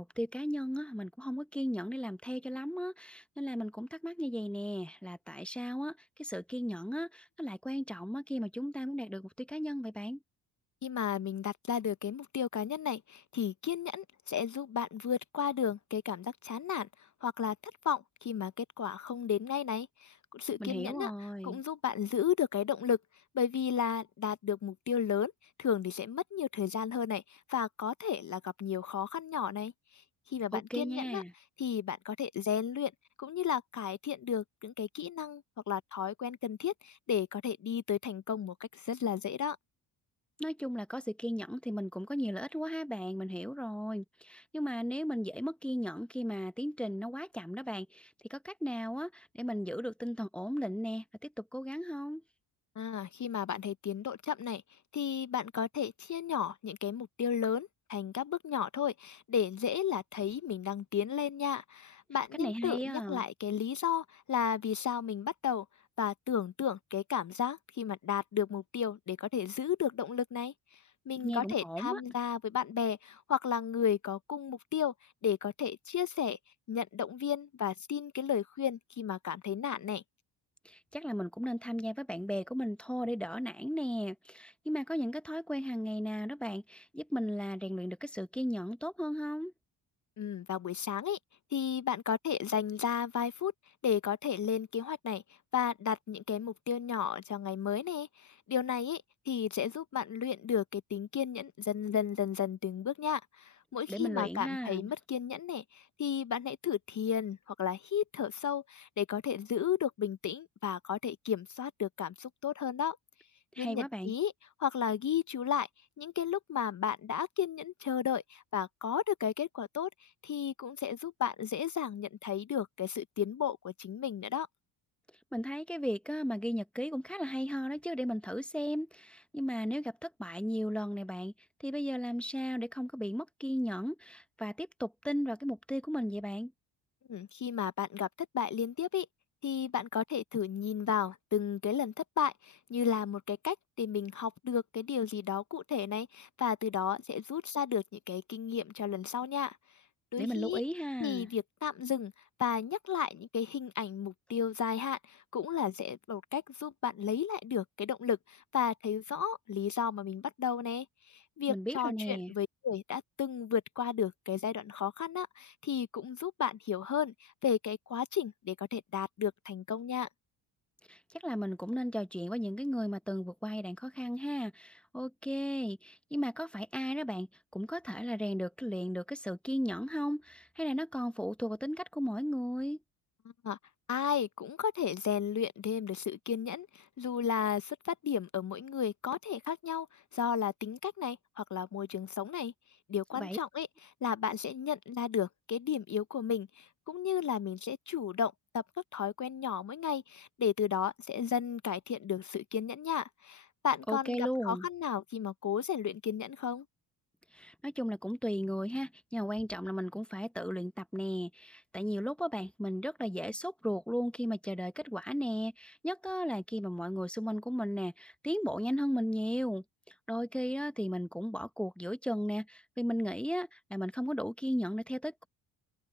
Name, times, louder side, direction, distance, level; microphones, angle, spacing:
voice 1, 0.0-10.2 20.6-21.6 30.5-31.3 40.4-52.2 62.4-63.2 71.2-72.0 80.6-89.5 103.9-104.9 113.6-114.1 125.3-131.3 131.6-136.5 150.2-151.3 161.5-162.3 170.9-177.3 177.5-182.8 193.1-193.4 203.9-204.7 207.3-219.6 220.1-225.3, equal, ahead, 0.9 m, -35 dB
voice 2, 10.8-16.9 17.2-17.6 17.8-21.1 21.4-23.0 23.3-25.3 25.6-29.7 30.3-31.2 31.6-32.9 33.2-39.6 52.8-54.6 54.9-65.6 66.0-70.5 71.1-74.9 75.2-76.4 76.7-80.0 90.2-91.2 91.5-93.5 93.8-95.2 95.5-113.0 113.6-114.3 114.6-115.7 116.0-119.9 120.2-124.5 137.1-139.1 139.4-149.6 150.1-150.6 151.0-152.1 152.4-160.9 161.1-170.1 183.4-183.6 183.9-192.5 192.9-198.6 198.9-206.6, left 8 dB, 40° left, 0.8 m, -33 dB
cardioid pair, 80°, 46 cm